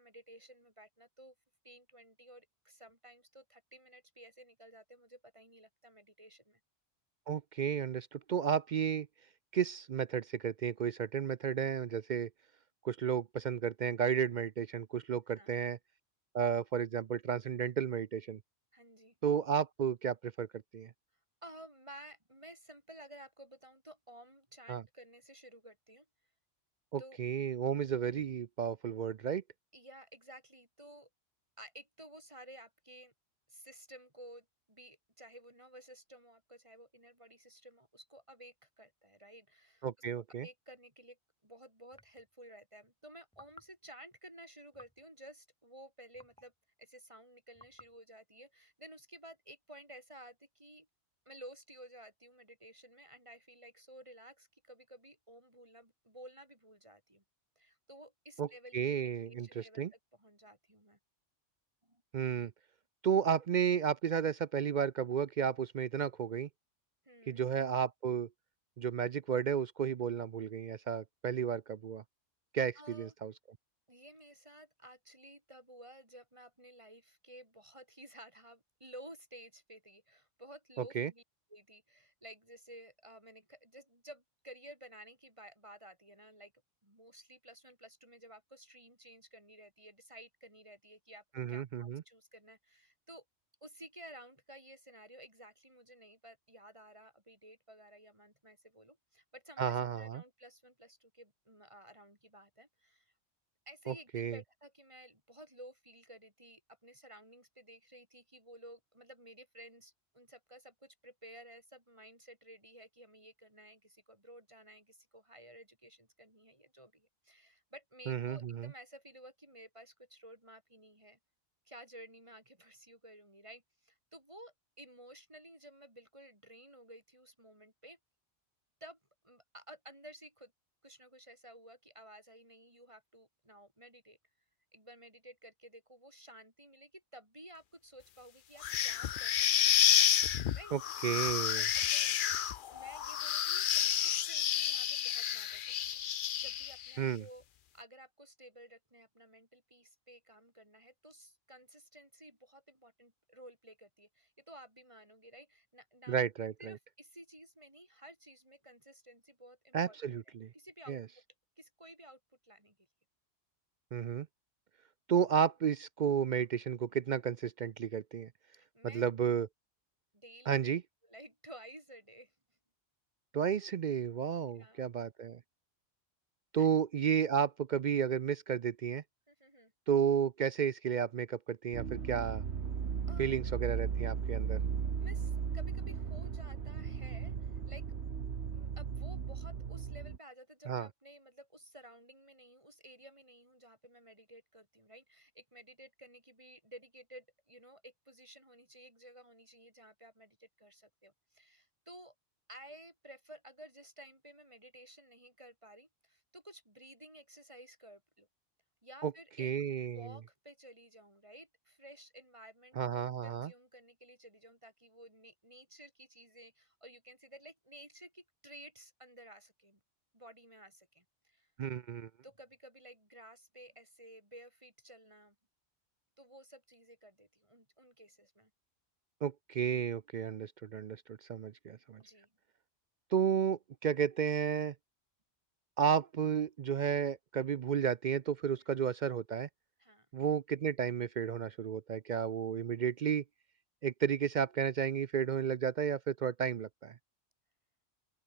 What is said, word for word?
Meditation में बैठना तो फिफ्टीन ट्वेंटी और समटाइम्स तो थर्टी मिनट्स भी ऐसे निकल जाते हैं, मुझे पता ही नहीं लगता मेडिटेशन में। Okay, understood. तो आप ये किस मेथड से करती हैं? कोई सर्टेन मेथड है? जैसे कुछ लोग पसंद करते हैं गाइडेड मेडिटेशन, कुछ लोग हाँ, करते हैं अ, फॉर एग्जांपल ट्रांसेंडेंटल मेडिटेशन। हाँ जी। तो आप क्या प्रेफ़र करती हैं? अ, मैं मैं सिंपल अगर आपको बताऊँ तो ओम हाँ, चैंट करने से शुरू करती हूँ। तो okay, Om is a very powerful word, right? या एग्जैक्टली exactly, तो आ, एक तो वो सारे आपके सिस्टम को भी, चाहे वो नर्वस सिस्टम हो आपका, चाहे वो इनर बॉडी सिस्टम हो, उसको अवेक करता है, राइट? ओके, उसको ओके। अवेक करने के लिए बहुत बहुत हेल्पफुल रहता है। तो मैं ओम से चांट करना शुरू करती हूँ, जस्ट वो पहले मतलब ऐसे साउंड निकलने शुरू हो जाती है। देन उसके बाद एक पॉइंट ऐसा आता है कि मैं लोस्ट हो जाती हूँ मेडिटेशन में, and I feel like so relax कि कभी कभी ओम भूलना बोलना भी भूल जाती हूँ। तो वो इस लेवल ओके, की मेडिटेशन लेवल इंटरेस्टिंग। तक पहुँच जाती हूँ मैं। हुँ, तो आपने आपके साथ ऐसा पहली बार कब हुआ कि आप उसमें इतना खो गईं कि हुँ। जो है आप जो मैजिक वर्ड है उसको ही बोलना भूल गईं, ऐसा पहली बार कब हुआ? क्या अ, एक्सपीरियंस था उसका? ये मेरे साथ एक्चुअली तब हुआ जब मैं अपने लाइफ के बहुत ही ज़्यादा लो स्टेज पे थी, बहुत लो ओके, फील हुई थी। लाइक जैसे अ, मैंने क जस जब करियर बनाने की बा बात आती है ना, like mostly plus one plus two में जब आपको स्ट्रीम चेंज करनी रहती है, डिसाइड करनी रहती है कि आपको हुँ, क्या हुँ, हुँ, हुँ। पाथ चूज़ करना है, तो उसी के अराउंड का ये सिनेरियो एग्ज़ैक्टली मुझे नहीं प याद आ रहा अभी डेट वगैरह या मंथ मैं ऐसे बोलूँ, बट हाँ, समवेयर हाँ, हाँ, समवेयर हाँ। Around plus one plus two के उम, अ, अराउंड की बात है। ऐसे ही एक ओके, दिन बैठा था कि मैं बहुत लो फील कर रही थी, अपने सराउंडिंग्स पे देख रही थी कि वो लोग मतलब मेरे फ्रेंड्स, उन सबका सब कुछ प्रिपेयर है, सब माइंडसेट रेडी है कि हमें ये करना है, किसी को अब्रॉड जाना है, किसी को हायर एजुकेशंस करनी है, या जो भी है। बट मेरे हुँ, हुँ, को हुँ, हुँ। एकदम ऐसा फील हुआ कि मेरे पास कुछ रोड मैप ही नहीं है, क्या जर्नी मैं आगे परस्यू करूंगी, राइट? तो वो इमोशनली जब मैं बिल्कुल ड्रेन हो गई थी उस मोमेंट पे, तब अम, अ- अ- अंदर से खुद कुछ ना कुछ ऐसा हुआ कि आवाज आई, नहीं, you have to now meditate. एक बार मेडिटेट करके देखो, वो शांति मिलेगी, तब भी आप कुछ सोच पाओगे कि आप क्या कर सकते हो, राइट? ओके, तो अगेन मैं ये बोलूँगी कंसिस्टेंसी यहाँ पे बहुत मैटर करती है। जब भी अपने आप हुँ, को, अगर आपको स्टेबल रखना है, अपना मेंटल पीस पे काम करना है, तो कंसिस्टेंसी बहुत इंपॉर्टेंट रोल प्ले करती है। ये तो आप भी मानोगे, राइट? ना, ना राइट, राइट, सिर्फ राइट। इसी चीज में नहीं, हर चीज में कंसिस्टेंसी बहुत इंपॉर्टेंट है, एब्सोल्यूटली, किसी भी येस। आउटपुट किसी कोई भी आउटपुट लाने के लिए। हुँ, हुँ। तो आप इसको मेडिटेशन को कितना कंसिस्टेंटली करती हैं? मैं मतलब हाँ daily ji, like twice a day. Twice a day, wow! या क्या बात है। तो ये आप कभी अगर मिस कर देती हैं, तो कैसे इसके लिए आप मेकअप करती हैं या फिर क्या फीलिंग्स वगैरह रहती हैं आपके अंदर? मिस कभी कभी हो जाता है, लाइक अब वो बहुत उस लेवल पे आ जाता है जब मैं हाँ, अपने मतलब उस सराउंडिंग में नहीं हूँ, उस एरिया में नहीं हूँ जहाँ पे मैं मेडिटेट करती हूँ, राइट? एक मेडिटेट करने की भी डेडिकेटेड यू नो एक पोजीशन होनी चाहिए, एक जगह होनी चाहिए जहाँ पे आप मेडिटेट कर सकते हो। तो आई प्रेफर, अगर जिस टाइम पे मैं मेडिटेशन नहीं कर पा रही, तो कुछ ब्रीदिंग एक्सरसाइज कर लो, या फिर ओके। एक वॉक पे चली जाऊं, राइट? फ्रेश एनवायरनमेंट हाँ, हाँ, हाँ, हाँ। कंज्यूम करने के लिए चली जाऊं, ताकि वो ने, नेचर की चीजें, और you can say that like nature की ट्रेट्स अंदर आ सकें, बॉडी में आ सकें। हुँ, हुँ, हुँ। तो कभी कभी लाइक ग्रास पे ऐसे बेयर फीट चलना, तो वो सब चीजें कर देती हूँ उन उन केसेस में। ओके, ओके, अंडरस्टूड, अंडरस्टूड, समझ गया, समझ गया। जी। तो क्या कहते हैं, आप जो है कभी भूल जाती हैं, तो फिर उसका जो असर होता है, हाँ। वो कितने टाइम में फेड होना शुरू होता है? क्या वो इमीडिएटली एक तरीके से आप कहना चाहेंगी फेड होने लग जाता है या फिर थोड़ा टाइम लगता है?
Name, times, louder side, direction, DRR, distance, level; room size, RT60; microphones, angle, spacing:
voice 1, 0.0-1.3 1.6-6.6 15.3-15.6 18.7-19.1 21.4-26.1 27.0-27.2 29.7-31.1 31.6-33.1 33.5-39.9 40.2-46.5 46.8-50.9 51.3-57.2 57.6-61.0 61.8-62.0 67.1-67.4 72.8-73.1 73.9-81.2 81.5-86.5 86.8-93.2 93.6-103.1 103.7-121.2 121.7-128.0 128.8-129.0 129.2-130.5 130.8-134.2 134.7-139.7 140.3-140.7 141.6-142.2 142.7-146.0 146.4-147.4 147.7-156.2 156.6-160.2 160.5-161.0 161.6-162.8 168.6-169.3 170.1-170.8 171.0-172.3 174.4-174.8 176.6-176.7 179.3-179.7 183.1-183.4 185.0-187.9 188.5-202.1 202.5-208.3 208.8-209.5 209.8-219.8 220.1-221.5 222.2-225.4 226.2-228.5 232.0-232.3 238.6-238.8 239.8-240.1, right 1 dB, 25° right, 5.1 m, -55 dB
voice 2, 7.3-9.1 9.5-12.3 12.8-15.8 16.3-18.4 19.2-20.5 20.7-20.9 24.7-24.8 26.9-29.4 39.8-40.5 58.4-58.5 58.7-59.9 62.1-62.5 63.0-66.5 67.3-68.3 68.8-72.0 72.5-73.3 81.0-81.1 91.4-92.0 99.6-100.2 103.9-104.4 118.1-118.7 140.7-141.6 147.0-147.2 156.1-156.8 159.7-160.5 160.9-161.1 163.9-164.3 165.1-168.3 168.8-169.5 170.5-170.8 173.3-175.4 176.5-179.0 179.9-182.4 183.2-184.6 190.7-190.9 209.0-209.1 209.4-210.1 212.8-213.5 221.6-222.1 229.2-232.0 233.1-234.7 235.8-239.5 240.1-243.2 243.8-246.9, right 8 dB, 55° right, 0.5 m, -32 dB
sound 1, 40.7-40.8 41.9-42.3 43.3-43.8 44.7-45.1 46.1-46.6 47.5-48.0, equal, 5° left, 2.8 m, -58 dB
sound 2, 138.6-146.9, left 10 dB, 55° left, 0.7 m, -30 dB
sound 3, 181.7-190.2, right 7 dB, 70° right, 1.5 m, -36 dB
open air
omnidirectional pair, 1.2 m